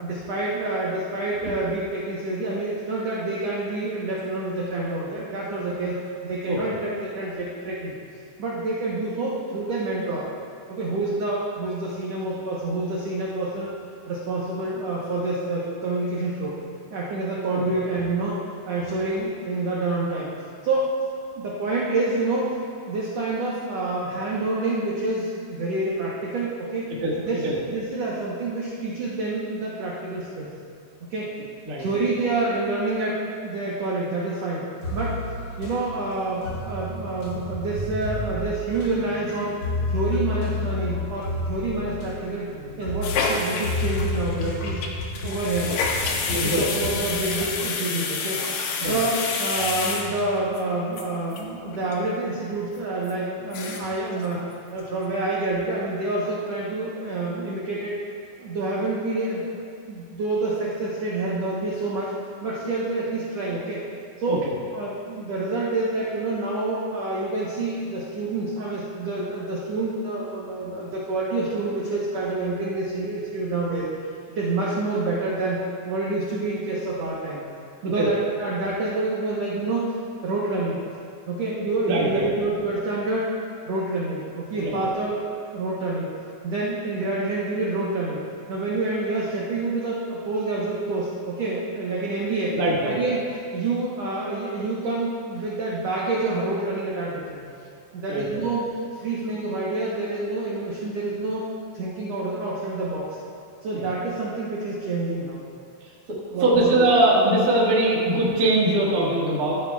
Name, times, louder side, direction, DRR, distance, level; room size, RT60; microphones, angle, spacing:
voice 1, 0.0-8.0 8.4-10.3 10.7-13.7 14.1-16.6 16.9-20.3 20.6-20.9 21.3-22.5 22.9-26.9 27.3-30.5 31.1-31.3 31.8-35.2 35.6-44.8 45.2-45.8 46.3-48.4 48.8-54.4 54.7-58.0 58.4-59.6 59.9-62.1 62.4-63.8 64.2-64.4 64.7-73.9 74.3-75.6 75.8-77.4 77.8-79.9 80.2-80.8 81.3-83.3 83.7-86.1 86.4-88.2 88.5-92.6 92.8-93.2 93.5-97.4 97.9-101.4 101.7-103.1 103.6-105.4 106.3-106.7, right 2 dB, 75° right, -6 dB, 1.5 m, -27 dB
voice 2, 27.0-27.5 31.7-31.8 46.3-46.6 48.8-49.0 64.3-64.4 77.9-78.1 81.9-82.2 84.6-84.7 92.5-92.9 98.1-98.4 103.7-103.8 106.1-109.5, right 1 dB, 50° right, -5 dB, 1.0 m, -22 dB
sound 1, 34.8-47.6, left 2 dB, 60° left, 1.2 m, -31 dB
sound 2, 43.0-50.6 51.0-51.1 51.3-51.4 51.7-52.1 52.4-52.5 53.0-53.1 53.4-54.0 54.2-54.3 54.7-55.2 55.5-55.6, left 4 dB, 80° left, 1.9 m, -29 dB
13.5 x 10.5 x 2.3 m, 2.4 s
omnidirectional pair, 4.5 m